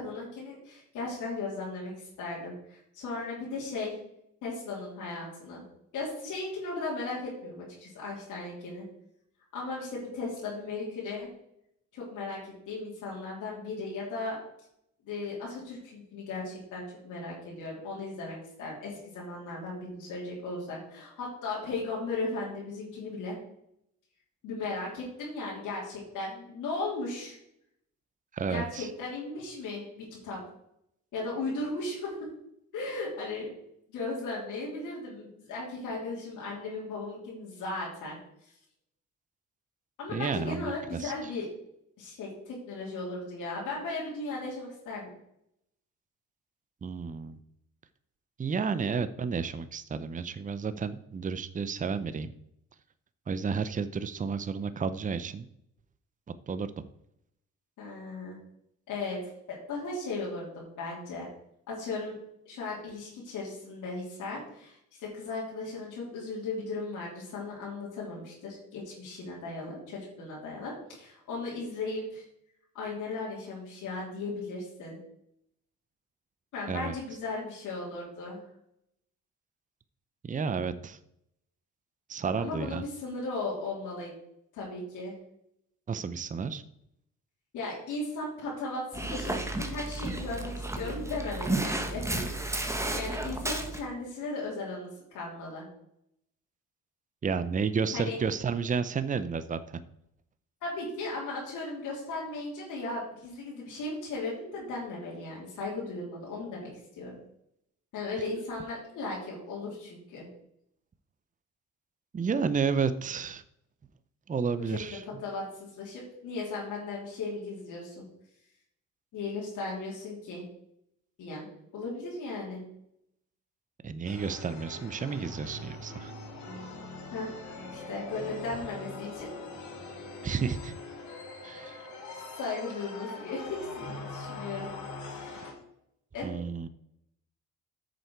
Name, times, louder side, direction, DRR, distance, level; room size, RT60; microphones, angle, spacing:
voice 1, 0.0-3.9 4.4-5.6 5.9-8.9 9.5-11.3 11.9-14.4 15.0-23.4 24.4-27.4 28.5-30.4 31.1-32.2 32.7-33.5 33.9-38.2 38.4-38.5 40.0-41.5 42.0-45.1 57.8-58.4 58.9-59.2 59.5-61.3 61.7-62.1 62.4-72.2 72.7-75.0 76.5-78.4 82.4-84.1 84.5-85.1 87.5-92.2 92.6-95.7 97.9-98.2 100.6-106.7 107.0-107.1 107.9-110.3 114.6-118.0 119.1-120.4 121.2-121.5 121.7-122.6 127.1-127.3 127.7-129.3 132.4-134.7 135.1-135.4 136.1-136.3, left 3 dB, 85° left, -5 dB, 3.2 m, -36 dB
voice 2, 28.3-28.9 40.1-41.1 46.8-47.4 48.4-52.3 53.3-55.5 56.5-56.7 76.7-76.9 80.2-81.0 82.1-82.8 85.9-86.6 97.2-99.6 112.1-113.4 114.3-115.0 123.8-126.1 130.2-130.8 131.4-131.8 136.2-136.7, right 5 dB, 25° right, 13 dB, 0.6 m, -31 dB
Dog, 88.9-93.8, right 2 dB, 10° right, 1.4 m, -32 dB
sound 1, 124.0-135.5, left 3 dB, 70° left, 2.9 m, -42 dB
9.1 x 6.7 x 4.6 m, 0.76 s
cardioid pair, 90°, 30 cm